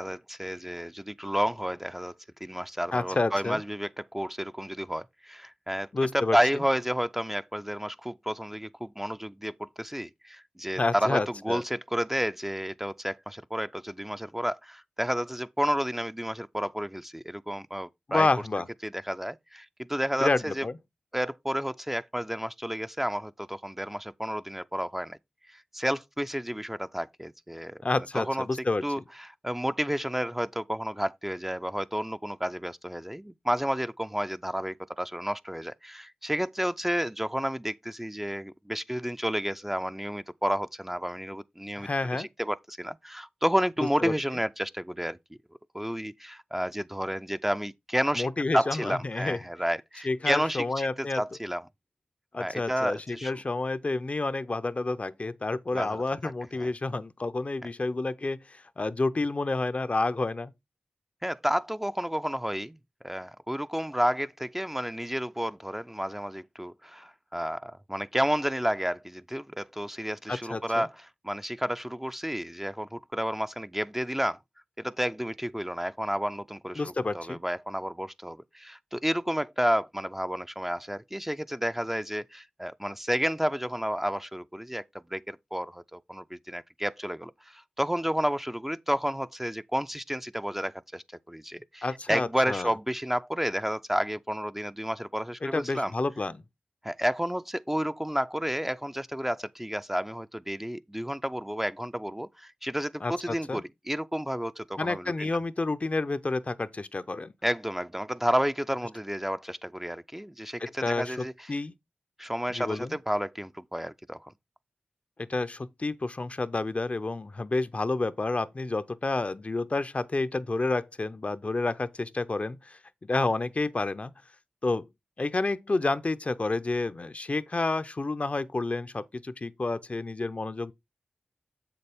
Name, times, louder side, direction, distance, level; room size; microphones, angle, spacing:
voice 1, 0.0-2.1 2.4-5.9 6.1-18.3 18.8-20.7 21.1-25.2 25.5-27.8 28.1-28.5 28.8-45.2 45.7-48.3 48.5-50.9 51.1-51.6 52.4-53.3 55.7-56.0 56.6-56.7 61.2-62.8 63.0-70.9 71.2-74.4 74.8-84.8 85.1-95.9 96.8-105.3 107.4-111.3 112.2-114.3, equal, 10° right, 0.4 m, -31 dB
voice 2, 2.9-3.6 5.9-6.4 10.8-11.6 18.1-18.7 20.2-20.7 27.8-29.0 41.8-42.3 44.0-44.1 48.1-49.4 50.0-51.2 52.3-60.5 70.3-70.9 76.8-77.4 91.8-92.7 95.4-96.4 103.0-103.6 104.8-107.3 110.6-111.7 112.5-113.0 115.2-124.1 124.6-124.9 125.2-130.7, left 3 dB, 45° left, 0.5 m, -29 dB
7.4 x 6.8 x 3.4 m
wide cardioid pair, 55°, 3 cm